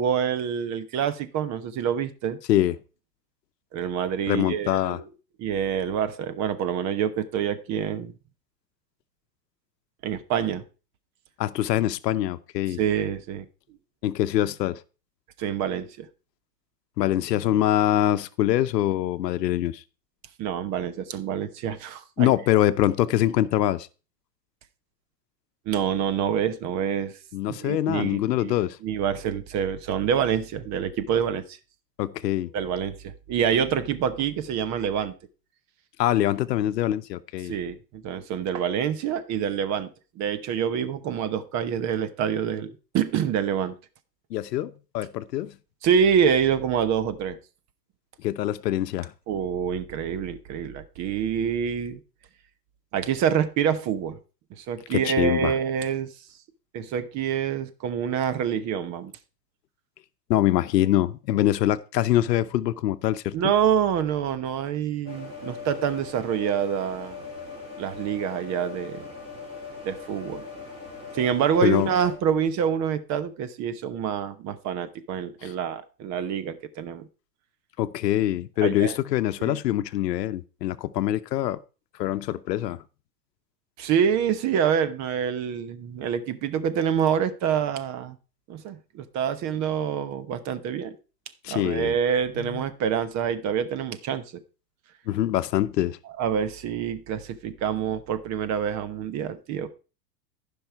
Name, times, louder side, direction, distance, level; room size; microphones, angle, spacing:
voice 1, 0.0-2.4 3.7-5.0 5.4-8.1 10.0-10.6 12.8-13.4 15.4-16.1 20.4-22.3 25.7-27.1 27.5-28.6 28.8-31.6 32.5-35.1 37.5-39.9 40.2-43.7 45.8-47.4 49.3-52.0 52.9-54.2 54.6-56.1 56.7-59.1 63.3-67.2 67.8-69.0 69.8-70.4 71.1-77.0 78.6-79.0 79.4-79.6 83.8-88.2 88.5-91.0 91.5-94.2 96.2-99.7, right 8 dB, 35° right, 1.0 m, -26 dB
voice 2, 4.3-5.0 11.4-12.8 14.0-14.8 17.0-19.8 22.2-23.9 27.3-28.8 32.0-32.5 36.0-37.5 44.3-45.5 48.2-49.1 54.9-55.5 60.3-63.5 71.6-71.9 75.4-75.5 77.8-81.6 82.0-82.8 91.4-91.9 92.4-92.6 95.1-96.0, left 13 dB, 80° left, 0.8 m, -24 dB
sound 1, 65.0-72.2, left 4 dB, 10° right, 5.3 m, -40 dB
14.0 x 5.6 x 4.5 m
hypercardioid pair, 120°, 49 cm